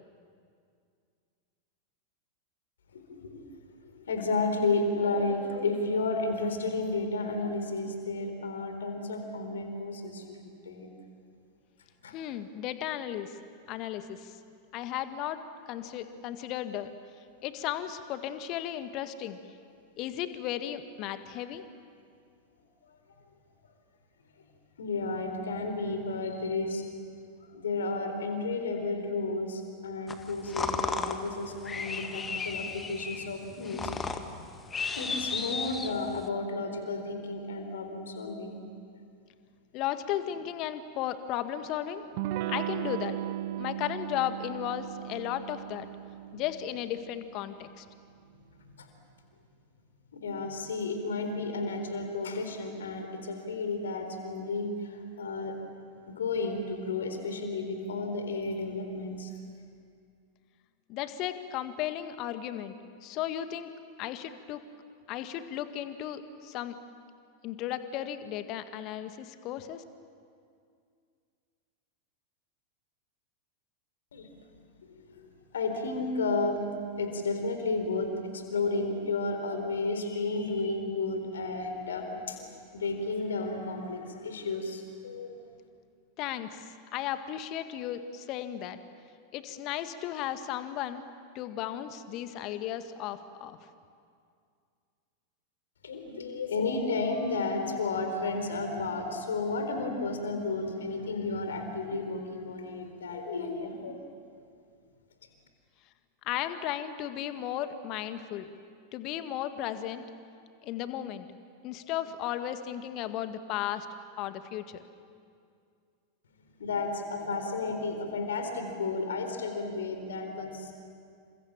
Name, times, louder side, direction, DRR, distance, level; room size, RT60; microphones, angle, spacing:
voice 1, 2.9-3.4 3.9-10.4 10.6-10.9 12.0-12.2 22.8-23.0 24.8-26.9 27.4-33.9 34.9-38.6 48.8-48.9 50.1-55.6 56.1-59.4 74.1-74.3 74.8-75.3 75.5-76.6 77.0-85.4 95.8-104.1 116.6-120.7, left 3 dB, 65° left, 6 dB, 4.2 m, -32 dB
voice 2, 12.1-13.4 13.7-14.4 14.7-16.9 17.4-19.4 20.0-21.6 39.7-42.1 42.5-43.2 43.6-45.9 46.3-47.8 60.9-62.7 63.0-63.7 64.0-64.6 65.1-66.8 67.4-69.8 86.2-88.8 89.3-91.0 91.3-93.6 106.2-108.5 108.9-110.0 110.6-111.3 111.6-113.9 114.2-114.9, left 11 dB, 40° left, 10 dB, 1.7 m, -35 dB
sound 1, 30.1-36.3, left 4 dB, 15° left, 1.7 m, -35 dB
Electric guitar / Strum, 42.2-47.5, right 12 dB, 50° right, 1.1 m, -37 dB
29.0 x 27.0 x 7.5 m, 2.3 s
figure-of-eight pair, 90°, 0 cm